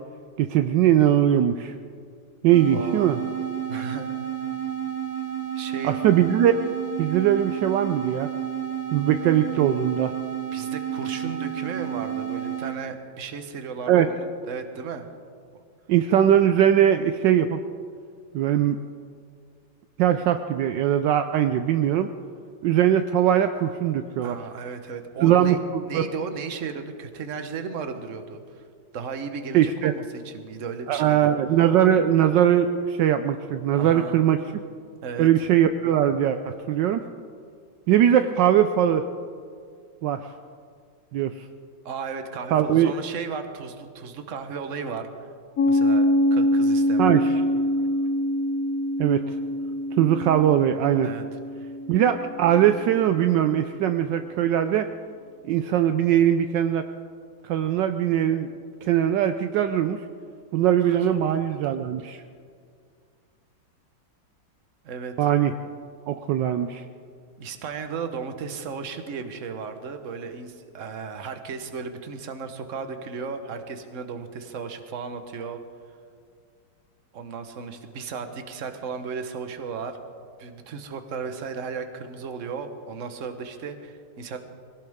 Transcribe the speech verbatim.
getirdiğine inanılıyormuş. Ne ilginç değil mi? Şey, Aslında bizde de, bizde de öyle bir şey var mıydı ya? Bebekler ilk doğduğunda. Bizde kurşun döküme mi vardı? Böyle bir tane bir şey seriyorlardı. Evet. Evet değil mi? İnsanların üzerine şey yapıp böyle kağıt gibi ya da daha önce bilmiyorum. Üzerine tavayla kurşun döküyorlar. Aa, evet evet. O ne, neydi o? Ne işe yarıyordu? Kötü enerjileri mi arındırıyordu? Daha iyi bir gelecek işte, olması için bizde öyle bir şey. E, nazarı, nazarı şey yapmak için, nazarı Aa. kırmak için evet. öyle bir şey yapıyorlar diye hatırlıyorum. Bir de bizde kahve falı var diyorsun. Aa evet kahve falı. Sonra şey var, tuzlu tuzlu kahve olayı var. Mesela kız istemek. Evet. Tuzlu kahve olayı aynen. Evet. Bir de adet şey mi bilmiyorum. Eskiden mesela köylerde insanlar bir nehrin bir kenarında kadınlar, bir nehrin kenarında erkekler durmuş. Bunlar birbirlerine mani düzerlermiş. Evet. Mani okurlarmış. İspanya'da da domates savaşı diye bir şey vardı. Böyle e, herkes böyle bütün insanlar sokağa dökülüyor. Herkes birbirine domates savaşı falan atıyor. Ondan sonra işte bir saat, iki saat falan böyle savaşıyorlar. Bütün sokaklar vesaire her yer kırmızı oluyor. Ondan sonra da işte insan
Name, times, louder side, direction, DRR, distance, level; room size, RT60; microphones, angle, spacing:
voice 1, 0.4-1.7 2.4-3.2 5.8-6.6 7.0-8.3 8.9-10.1 13.9-14.1 15.9-17.6 18.3-18.8 20.0-22.1 22.6-24.4 25.2-26.0 29.5-29.9 30.9-34.4 35.2-36.4 36.7-37.0 37.9-39.1 40.0-40.3 41.1-41.3 42.5-42.9 47.0-47.2 49.0-49.3 50.0-51.1 51.9-54.9 55.4-56.9 57.5-58.5 58.8-60.0 60.5-62.2 65.2-65.5 66.1-66.8, right 10 dB, 75° right, 8 dB, 1.2 m, -21 dB
sound 1, 2.5-12.9, right 10 dB, 20° right, 0.5 m, -31 dB
voice 2, 2.7-3.3 3.7-4.1 5.5-6.0 10.5-15.1 24.2-25.6 25.8-28.6 28.9-31.3 33.7-34.2 35.0-35.5 41.8-45.3 45.7-47.3 51.0-51.2 60.8-61.4 61.6-61.8 64.8-65.1 67.4-75.6 77.1-80.0 80.4-84.4, right 5 dB, 45° right, 7 dB, 1.3 m, -35 dB
Piano, 45.6-52.8, left 1 dB, 60° left, 1.1 m, -24 dB
22.0 x 17.0 x 3.6 m, 2.2 s
omnidirectional pair, 2.1 m